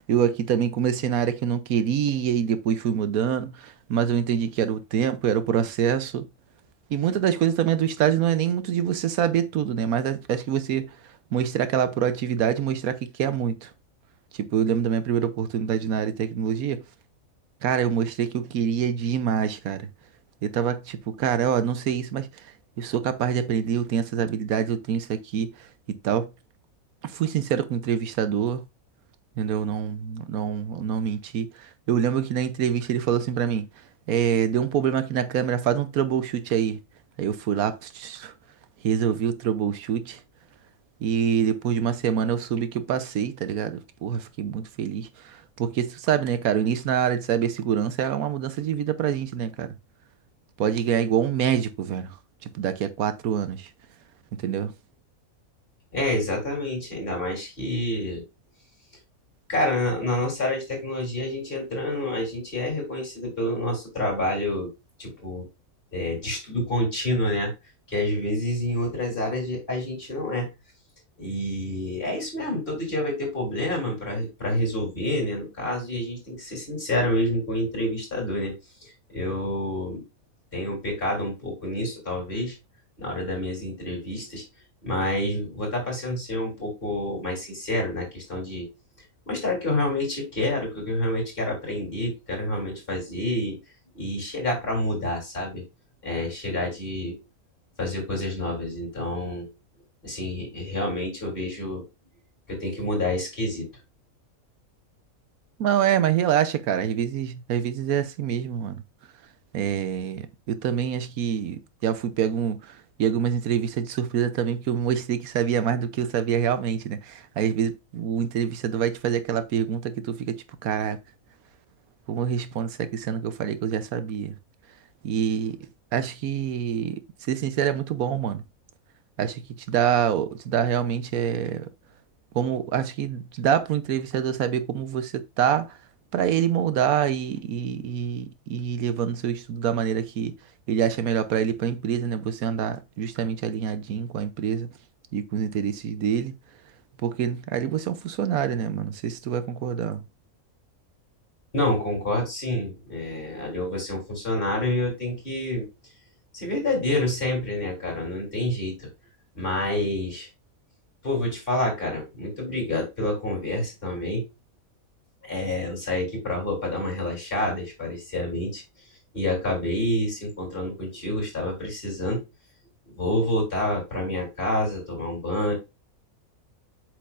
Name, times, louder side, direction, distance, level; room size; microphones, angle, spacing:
voice 1, 0.1-6.3 6.9-11.0 11.3-13.7 14.3-16.8 17.6-19.9 20.4-22.3 22.8-26.3 27.0-28.7 29.4-33.7 34.1-36.8 37.2-38.3 38.8-40.2 41.0-49.7 50.6-52.2 52.5-53.7 54.4-54.7 105.6-108.8 109.5-121.0 122.1-124.3 125.0-127.0 127.3-128.4 129.2-129.4 129.7-131.7 132.3-135.8 136.1-140.3 140.7-144.7 145.1-146.3 147.0-150.0, right 8 dB, 85° right, 1.2 m, -25 dB
voice 2, 55.9-58.2 59.5-64.7 65.0-65.5 65.9-67.5 67.9-70.5 71.2-78.5 78.8-80.1 80.5-82.5 83.0-84.4 84.8-88.7 89.3-93.6 93.9-95.6 96.0-97.2 97.8-99.5 100.0-101.8 102.5-103.7 151.5-155.7 156.3-158.9 159.3-160.3 161.0-164.2 165.2-168.6 169.1-172.2 172.9-175.5, left 1 dB, 40° left, 4.0 m, -28 dB
7.9 x 6.2 x 2.5 m
omnidirectional pair, 1.5 m